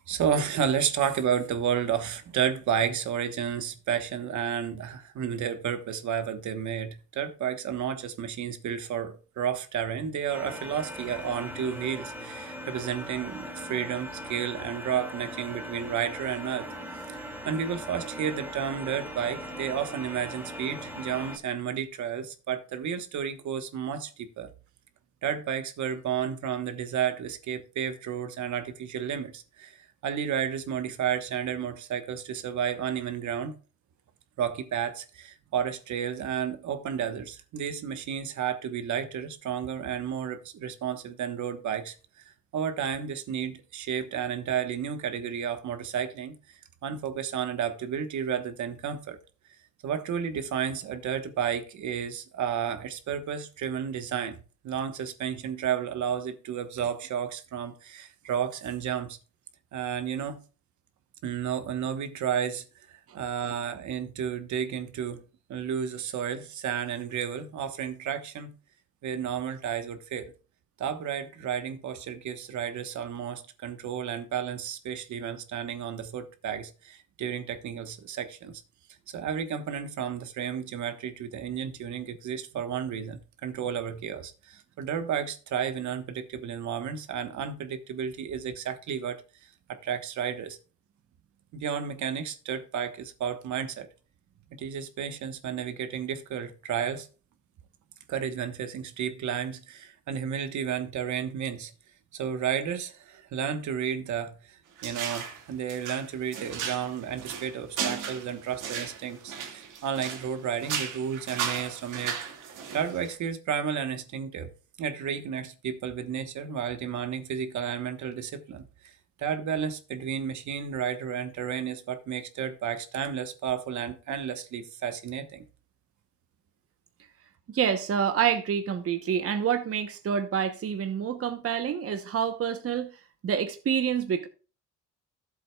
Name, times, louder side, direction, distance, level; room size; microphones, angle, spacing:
voice 1, 0.0-16.7 17.4-24.5 25.2-33.5 34.4-41.9 42.5-46.4 46.8-49.2 49.8-54.4 54.6-59.2 59.7-60.4 61.2-65.2 65.5-68.5 69.0-70.3 70.8-78.6 79.1-89.2 89.7-90.6 91.5-93.9 94.6-97.1 98.1-101.7 102.1-112.2 112.7-114.5 114.8-118.9 119.2-125.4, right 8 dB, 70° right, 1.3 m, -32 dB
sound 1, 10.3-21.4, equal, 5° right, 3.1 m, -40 dB
sound 2, 104.8-105.4 105.7-110.3 110.6-113.1, right 7 dB, 90° right, 2.2 m, -35 dB
voice 2, 127.5-132.9 133.2-134.3, right 8 dB, 50° right, 1.0 m, -27 dB
13.5 x 7.8 x 2.4 m
cardioid pair, 90°, 30 cm